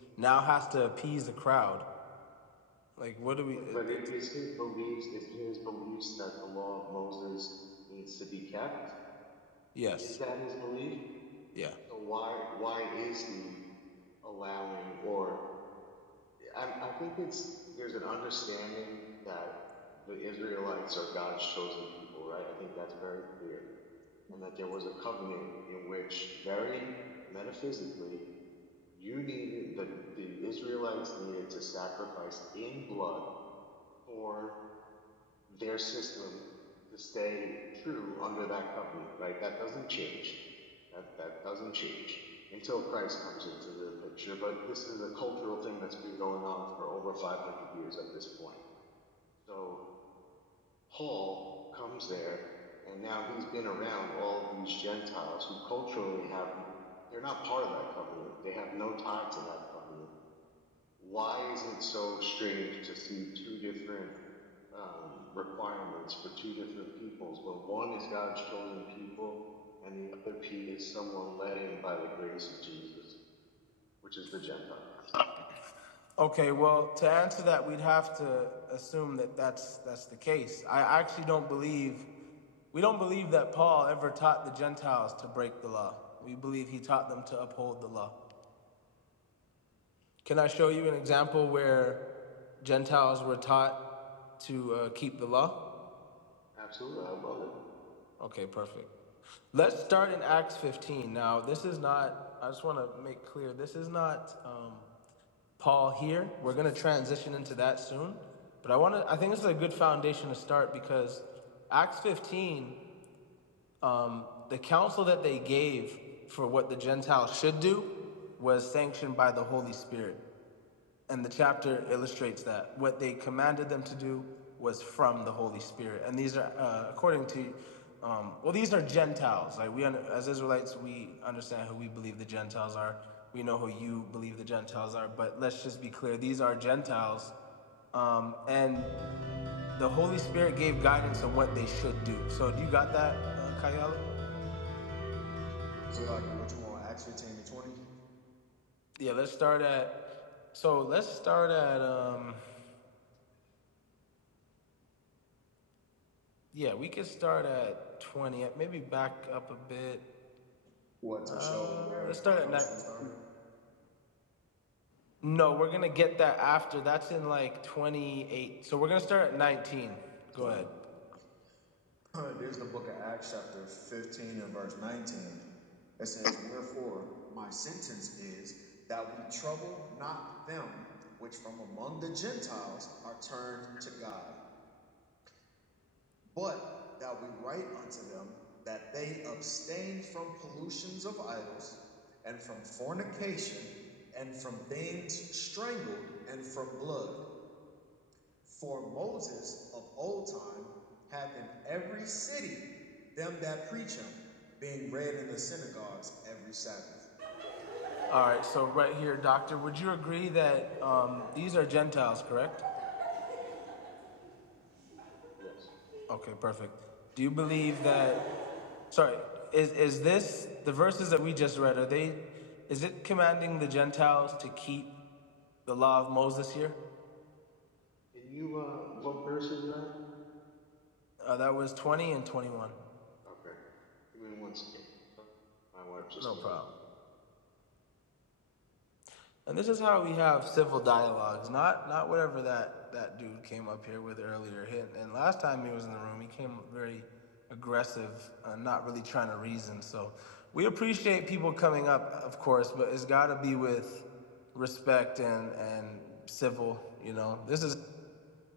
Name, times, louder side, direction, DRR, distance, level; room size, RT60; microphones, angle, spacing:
voice 1, 0.2-1.8 3.0-4.0 9.8-10.2 11.6-11.8 75.1-75.9 76.2-82.0 82.7-88.1 90.3-92.0 92.6-93.7 94.4-95.5 98.2-98.9 99.3-102.1 102.4-104.8 105.6-108.2 108.6-111.2 111.7-112.7 113.8-115.9 116.3-117.9 118.4-120.2 121.1-124.3 124.6-127.5 128.0-132.9 133.3-137.3 137.9-138.9 139.8-144.0 149.0-149.9 150.5-152.5 156.5-160.0 161.3-163.1 165.2-170.0 170.3-170.6 176.2-176.3 208.1-212.5 216.1-216.7 217.2-218.2 218.9-219.2 219.5-222.2 222.7-224.8 225.7-226.7 231.2-232.7 236.2-236.7 239.1-239.2 239.5-247.0 247.5-253.9 254.5-257.7, left 7 dB, 75° left, 14 dB, 0.3 m, -31 dB
voice 2, 3.5-7.5 7.9-8.7 10.0-11.0 11.9-13.6 14.2-15.4 16.4-17.5 17.7-19.5 19.9-23.6 24.3-26.9 27.3-28.2 28.9-33.2 34.1-34.5 35.5-36.4 36.9-40.4 40.9-42.2 42.5-48.6 49.5-49.8 50.9-51.4 51.7-52.4 52.8-56.7 57.1-60.1 61.0-64.1 64.7-69.4 69.8-73.2 74.0-74.8 96.5-97.5 215.4-215.7 228.1-229.9 233.2-233.6 234.1-234.9 235.2-235.3 235.7-236.6, left 1 dB, 20° left, 2 dB, 0.6 m, -40 dB
sound 1, 138.7-146.3, equal, 60° right, 2.0 m, -38 dB
voice 3, 145.9-147.8 161.0-163.2 170.4-170.7 172.1-175.5 176.0-180.9 181.2-184.4 186.4-186.6 187.0-188.4 188.6-191.8 192.2-193.7 194.1-197.2 198.5-200.7 201.1-202.7 203.2-204.2 204.6-207.0, right 1 dB, 15° right, 3 dB, 0.8 m, -42 dB
Laughter, 207.2-216.3 217.1-219.5, right 2 dB, 45° right, 0.9 m, -43 dB
9.9 x 5.3 x 7.8 m, 2.4 s
head